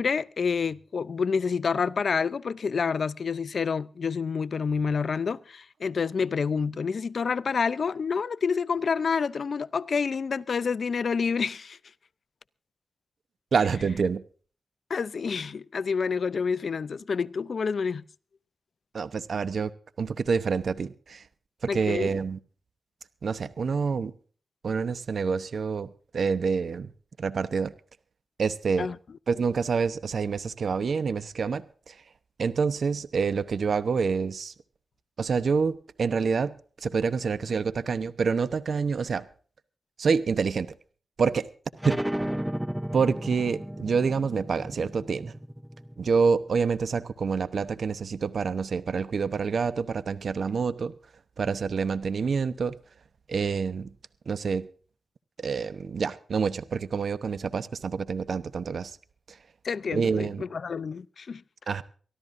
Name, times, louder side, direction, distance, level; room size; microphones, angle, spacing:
voice 1, 0.0-11.8 14.9-18.0 21.7-22.2 28.8-29.0 59.6-61.4, left 5 dB, 65° left, 0.5 m, -28 dB
voice 2, 13.5-14.2 18.9-19.7 20.0-21.2 21.6-22.4 23.2-24.1 24.6-26.9 27.2-27.7 28.4-28.9 29.3-32.0 32.4-34.5 35.2-39.2 40.0-40.7 41.2-41.5 41.8-42.0 42.9-45.3 46.0-50.9 51.4-52.8 53.3-53.9 54.3-54.7 55.4-59.0 59.3-59.4 59.9-60.4 61.7-61.8, right 5 dB, 70° right, 0.9 m, -27 dB
sound 1, 41.8-47.1, equal, 5° right, 0.5 m, -34 dB
24.0 x 13.5 x 2.6 m
cardioid pair, 70°, 0 cm